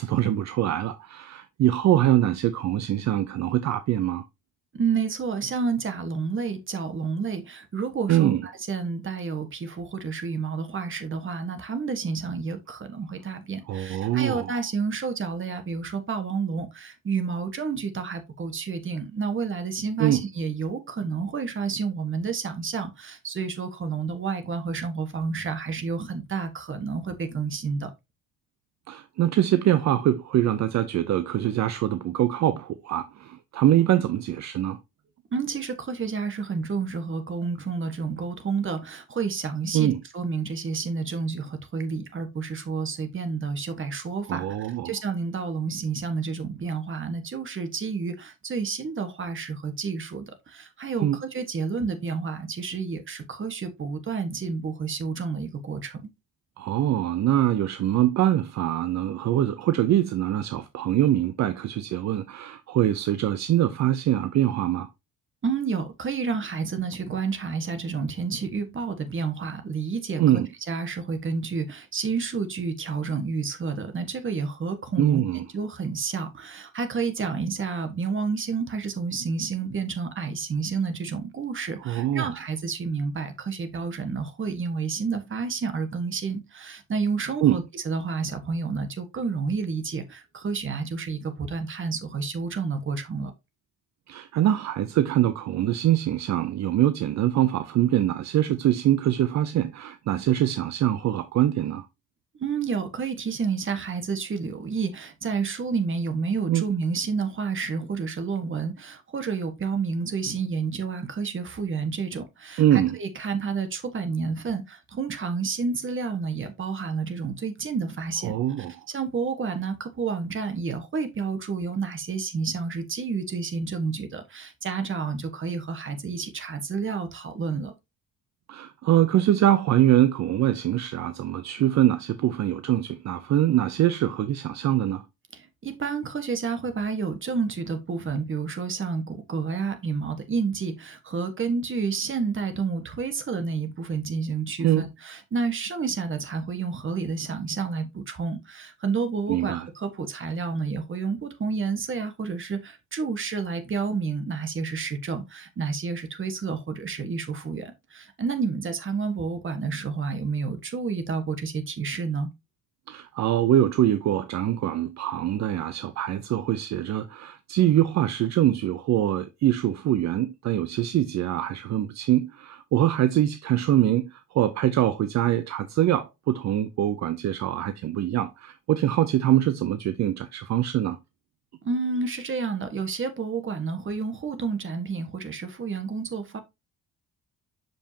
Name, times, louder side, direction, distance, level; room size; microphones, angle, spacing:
voice 1, 0.0-4.3 8.1-8.5 13.7-14.5 20.0-20.2 28.9-34.8 39.7-40.0 44.3-44.9 51.0-51.2 56.6-64.9 70.2-70.5 75.0-75.4 81.8-82.4 87.4-87.6 94.1-101.9 106.5-106.6 112.6-113.0 118.2-118.7 128.5-135.1 144.6-144.9 149.3-149.7 162.9-181.0, right 12 dB, 65° right, 0.6 m, -23 dB
voice 2, 4.7-27.9 35.3-44.6 44.8-56.0 65.4-75.2 75.5-93.3 102.3-118.4 118.9-127.7 135.3-162.3 181.6-186.4, right 5 dB, 40° right, 1.5 m, -30 dB
6.8 x 5.4 x 2.8 m
cardioid pair, 90°, 30 cm